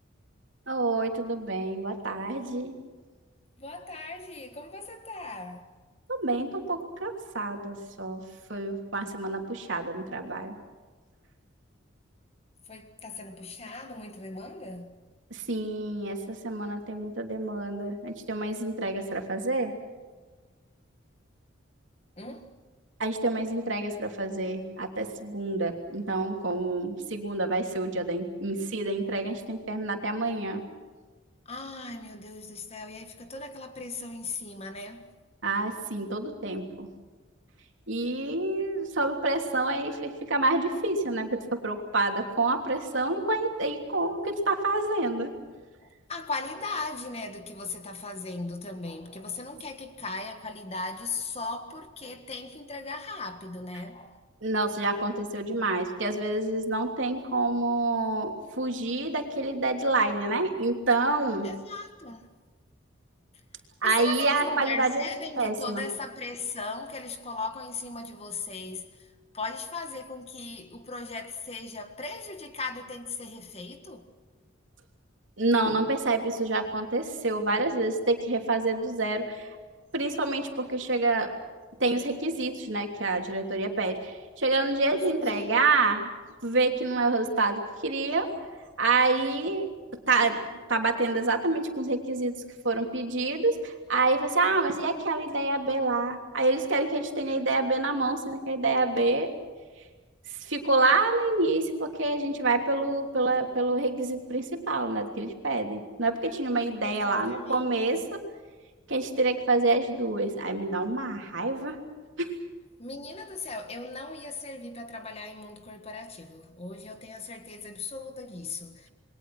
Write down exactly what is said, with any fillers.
Oi, tudo bem? Boa tarde. Boa tarde, como você tá? Tô bem, tô um pouco cansada só. Foi uma semana puxada no trabalho. Foi, tá sendo puxado, muita demanda? Sim, essa semana tem muita demanda. A gente tem umas entregas para fazer? Hum? A gente tem umas entregas para fazer até segunda. Então, como segunda vai ser o dia da, em si da entrega, a gente tem que terminar até amanhã. Ai, meu Deus do céu, e aí fica toda aquela pressão em cima, né? Ah, sim, todo tempo. E sob pressão aí fi- fica mais difícil, né? Porque tu fica preocupada com a pressão e com, a- e com o que tu tá fazendo. A qualidade, né, do que você tá fazendo também, porque você não quer que caia a qualidade só porque tem que entregar rápido, né? Nossa, já aconteceu demais, porque às vezes não tem como fugir daquele deadline, né? Então, Exato. E será que aí eles a não qualidade fica percebem que toda péssima. essa pressão que eles colocam em cima de vocês pode fazer com que o projeto seja prejudicado e tenha que ser refeito? Não, não percebe, isso já aconteceu várias vezes, ter que refazer do zero, principalmente porque chega, tem os requisitos, né, que a diretoria pede. Chega no dia de entregar, vê que não é o resultado que queria, aí tá, tá batendo exatamente com os requisitos que foram pedidos, aí você, ah, mas e aquela ideia B lá? Aí eles querem que a gente tenha a ideia B na mão, sendo que a ideia B ficou lá no início porque a gente vai pelo, pela, pelo requisito principal, né, do que eles pedem. Não é porque tinha uma ideia lá no Exatamente. começo que a gente teria que fazer as duas. Aí me dá uma raiva. Menina do céu, eu não ia servir para trabalhar em mundo corporativo. Hoje eu tenho a certeza absoluta disso.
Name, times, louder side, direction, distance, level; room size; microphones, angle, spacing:
voice 1, 0.7-2.7 6.1-8.2 8.5-10.5 15.3-19.7 23.0-30.6 35.4-36.9 37.9-45.3 54.4-61.5 63.8-65.1 65.4-65.8 75.4-79.5 79.9-81.3 81.8-86.1 86.4-88.3 88.8-89.6 90.1-90.4 90.7-92.3 92.6-99.3 100.3-108.0 108.9-111.8 112.2-112.3, right 2 dB, 70° right, 3.1 m, -27 dB
voice 2, 3.6-5.7 12.7-15.0 22.2-22.5 31.4-35.1 45.8-54.2 61.4-62.3 63.8-74.1 85.2-85.6 106.8-108.1 112.8-118.9, left 3 dB, 30° left, 1.6 m, -38 dB
28.0 x 22.0 x 6.1 m
head